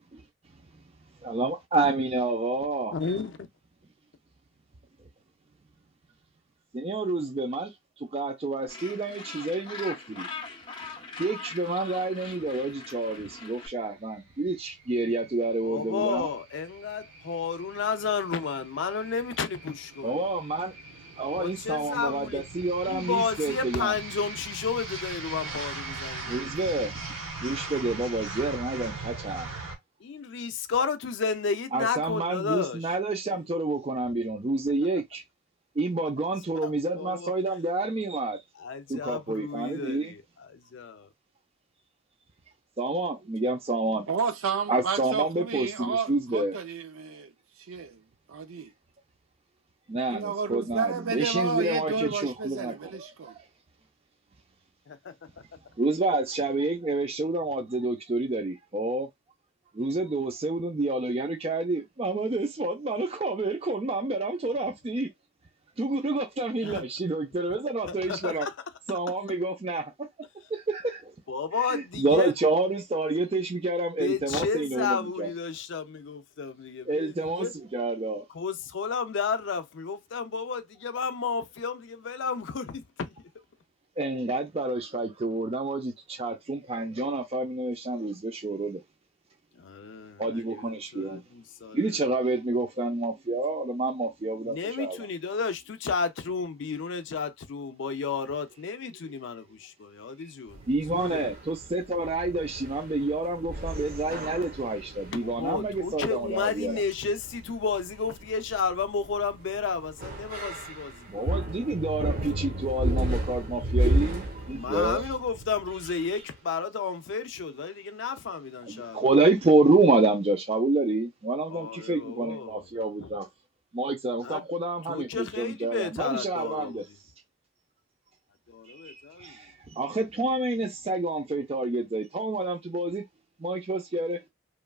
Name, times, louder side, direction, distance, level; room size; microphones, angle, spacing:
voice 1, 1.2-2.9 6.7-7.7 8.1-10.3 11.2-16.3 20.0-20.7 21.2-23.9 26.3-26.9 27.4-29.5 31.7-35.2 35.8-38.4 38.9-40.1 42.8-44.1 44.7-46.5 49.9-53.1 55.8-59.1 59.7-65.1 65.8-68.5 68.9-69.9 70.5-71.1 71.7-75.3 76.9-77.5 77.7-78.3 84.0-88.8 90.2-91.2 91.7-95.0 100.7-106.8 111.1-115.0 118.7-123.3 123.7-126.8 128.8-128.9 129.2-133.0 133.4-134.2, right 2 dB, 30° right, 0.4 m, -28 dB
voice 2, 2.9-3.3 15.6-20.3 21.4-22.4 22.8-26.7 30.0-33.0 33.3-33.5 36.6-37.3 38.6-41.1 54.9-55.2 60.0-60.2 66.6-66.8 67.8-68.6 71.3-72.3 74.0-77.5 78.3-83.1 89.5-92.0 94.4-100.6 100.9-101.3 105.2-111.4 114.5-119.1 121.5-123.1 124.2-124.4 124.9-127.0 128.5-129.4, left 5 dB, 60° left, 0.4 m, -32 dB
Gull seagull, 8.7-13.7, left 4 dB, 25° left, 0.6 m, -41 dB
sound 1, 14.0-29.7, right 3 dB, 70° right, 0.9 m, -41 dB
voice 3, 44.1-47.3 47.6-48.0 48.3-48.7 50.1-53.4, right 5 dB, 90° right, 0.5 m, -31 dB
sound 2, 100.5-116.1, right 1 dB, 45° right, 0.8 m, -33 dB
3.0 x 2.2 x 2.2 m
head